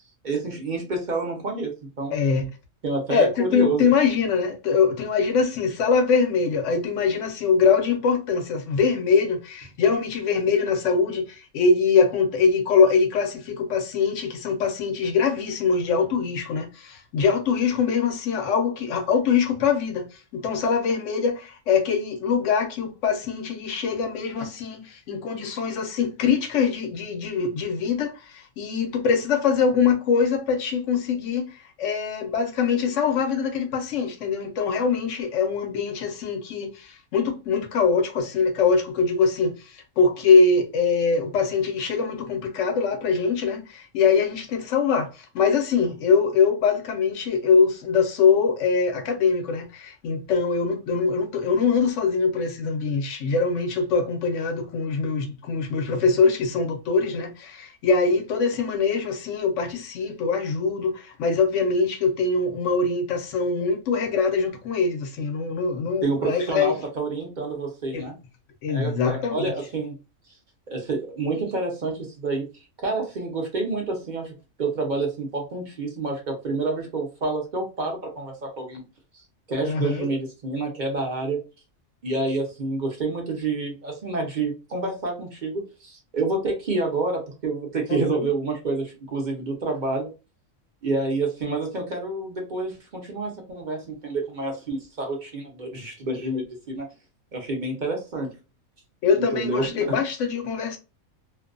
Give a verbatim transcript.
Esse em especial eu não conheço, então É, eu é, até tu, tu, tu curioso. imagina, né? Tu, tu imagina assim, sala vermelha. Aí tu imagina assim, o grau de importância. Vermelho, geralmente vermelho na saúde, ele, acon- ele, colo- ele classifica o paciente que são pacientes gravíssimos de alto risco, né? De alto risco mesmo assim, algo que alto risco para a vida. Então, sala vermelha é aquele lugar que o paciente ele chega mesmo assim em condições assim críticas de, de, de, de vida e tu precisa fazer alguma coisa para te conseguir é basicamente salvar a vida daquele paciente, entendeu? Então, realmente é um ambiente assim que muito muito caótico, assim, né? Caótico que eu digo assim, porque é, o paciente ele chega muito complicado lá pra gente, né? E aí a gente tenta salvar. Mas assim, eu, eu basicamente eu ainda sou é, acadêmico, né? Então eu não, eu, não, eu, não tô- eu não ando sozinho por esses ambientes. Geralmente eu estou acompanhado com os meus, com os meus professores, que são doutores, né? E aí todo esse manejo, assim, eu participo, eu ajudo, mas obviamente que eu tenho uma orientação muito regrada junto com eles, assim, eu não, não, Tem um não aí pra, profissional para estar orientando vocês, né? É, é, olha, exatamente. assim, é muito interessante isso daí. Cara, assim, gostei muito, assim, acho que o teu trabalho é assim, importantíssimo. Acho que é a primeira vez que eu falo, que eu paro para conversar com alguém que é estudante de Aham. medicina, que é da área. E aí, assim, gostei muito de, assim, né, de conversar contigo. Eu vou ter que ir agora, porque eu vou ter que resolver algumas coisas, inclusive do trabalho. E aí, assim, mas assim, eu quero depois continuar essa conversa, entender como é, assim, essa rotina dos estudantes de medicina. Eu achei bem interessante, Eu também entendeu? gostei bastante de conversar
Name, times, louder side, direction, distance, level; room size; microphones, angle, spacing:
voice 1, 0.2-2.1 2.8-3.9 66.0-68.1 68.7-69.9 70.7-72.4 72.8-74.3 74.6-78.8 79.1-81.4 82.0-90.1 90.8-96.8 97.3-98.3 99.2-100.0, right 3 dB, 45° right, 0.6 m, -28 dB
voice 2, 2.1-2.5 3.1-20.1 20.3-66.7 67.9-68.1 68.6-69.5 79.6-80.1 87.9-88.3 99.0-100.8, left 5 dB, 70° left, 0.9 m, -23 dB
2.5 x 2.2 x 2.4 m
omnidirectional pair, 1.4 m